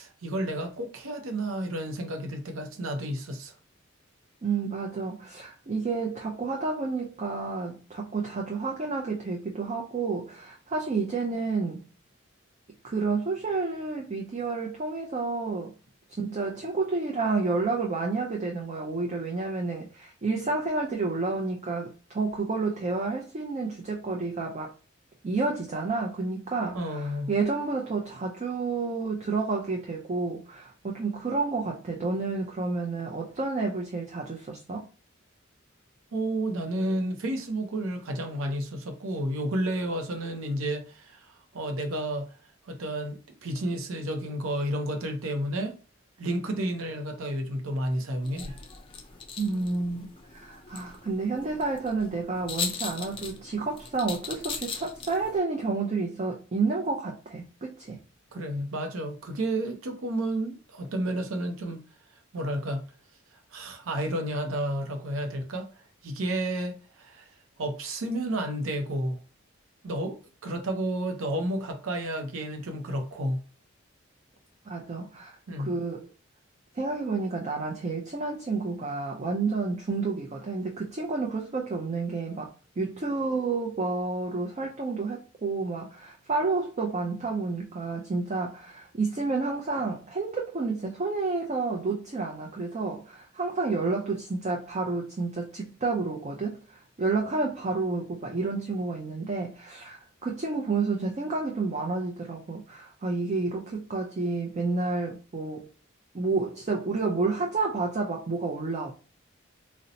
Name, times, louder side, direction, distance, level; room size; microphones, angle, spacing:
voice 1, 0.0-3.5 26.7-27.3 36.1-42.4 42.7-45.7 46.2-48.5 58.3-61.8 62.3-62.9 63.5-65.7 66.0-67.2 67.6-69.2 69.8-73.4 75.5-75.7, right 1 dB, 75° right, 0.6 m, -31 dB
voice 2, 4.4-11.9 12.8-15.7 16.1-24.7 25.2-34.9 49.4-50.1 50.3-58.0 74.7-75.4 75.6-76.1 76.7-105.7 106.1-108.9, right 3 dB, 35° right, 0.4 m, -30 dB
sound 1, 48.2-55.4, left 5 dB, 25° left, 0.4 m, -39 dB
2.7 x 2.1 x 3.9 m
head